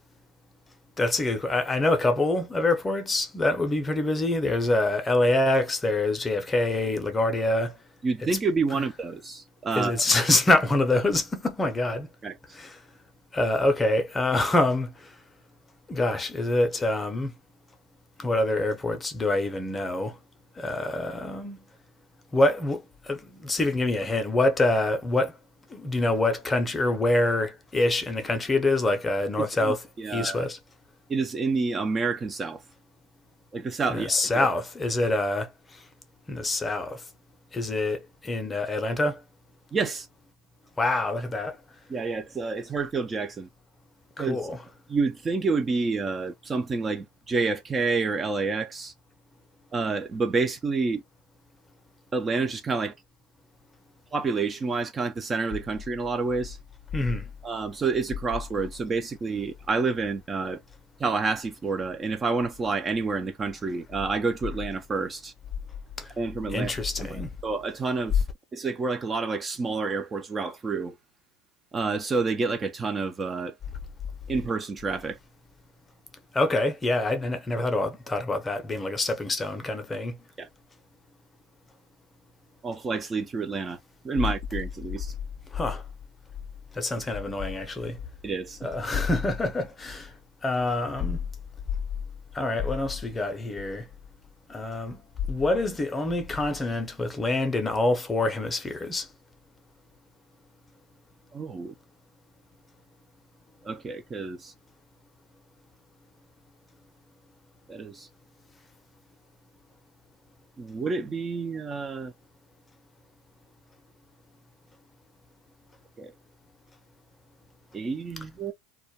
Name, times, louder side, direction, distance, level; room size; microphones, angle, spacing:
voice 1, 1.0-7.7 8.7-8.8 9.8-12.1 12.5-12.8 13.3-14.9 15.9-17.3 18.2-20.2 20.6-21.6 22.3-25.3 25.7-29.8 30.1-30.6 33.9-35.5 36.3-37.0 37.5-39.2 40.8-41.6 44.2-44.6 56.9-57.2 66.0-66.1 66.5-67.3 76.3-80.1 85.5-85.8 86.7-88.0 88.6-90.1 90.4-91.2 92.3-93.8 94.5-95.0 95.3-99.1, left 2 dB, 15° left, 0.6 m, -25 dB
voice 2, 8.0-10.0 12.2-12.3 29.4-30.5 31.1-32.6 33.5-34.5 39.7-40.1 41.9-43.5 44.2-44.4 44.9-48.9 49.7-51.0 52.1-52.9 54.1-56.6 57.4-60.6 61.0-65.3 66.2-66.7 67.0-68.2 68.5-70.9 71.7-73.5 74.3-75.2 80.4-80.5 82.6-83.8 84.0-85.1 88.2-88.6 101.3-101.7 103.6-104.5 107.7-108.1 110.6-112.1 116.0-116.1 117.7-118.5, right 4 dB, 20° right, 0.4 m, -29 dB
2.2 x 2.1 x 2.7 m
supercardioid pair, 110°, 0 cm